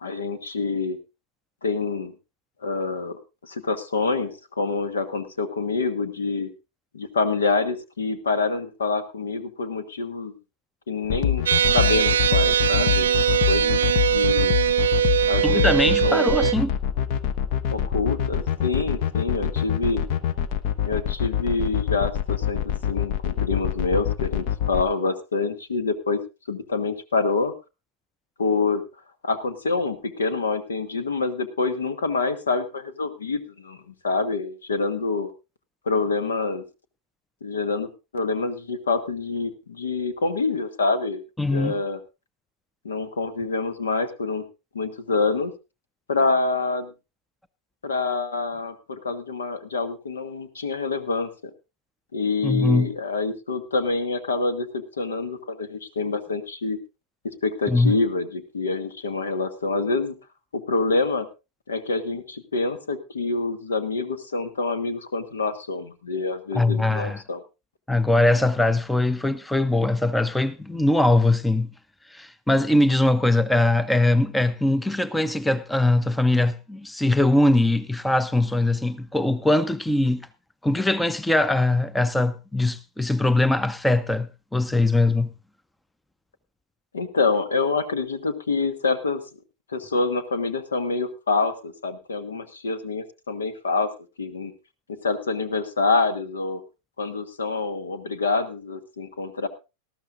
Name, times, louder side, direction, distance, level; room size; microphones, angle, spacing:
voice 1, 0.0-1.0 1.6-2.1 2.6-6.5 6.9-10.3 10.9-13.1 13.5-13.8 14.1-14.5 15.3-15.6 16.0-16.4 17.7-20.0 20.8-22.6 22.9-26.2 26.5-27.5 28.4-28.8 29.2-33.8 34.0-35.3 35.8-36.6 37.4-41.2 41.5-42.0 42.8-44.5 44.7-45.5 46.1-46.9 47.8-51.3 52.1-56.8 57.2-60.1 60.5-61.3 61.7-67.4 86.9-89.2 89.7-93.9 94.2-94.5 95.0-96.6 97.0-99.5, left 4 dB, 70° left, 1.3 m, -26 dB
sound 1, 11.0-24.8, left 10 dB, 45° left, 0.8 m, -25 dB
sound 2, 11.5-16.5, right 9 dB, 65° right, 0.6 m, -21 dB
voice 2, 15.4-16.8 41.4-41.8 52.4-52.9 57.7-58.0 66.5-67.2 67.9-71.7 72.1-80.3 80.6-85.3, left 2 dB, 5° left, 0.6 m, -21 dB
19.0 x 13.5 x 2.5 m
figure-of-eight pair, 90°, 0 cm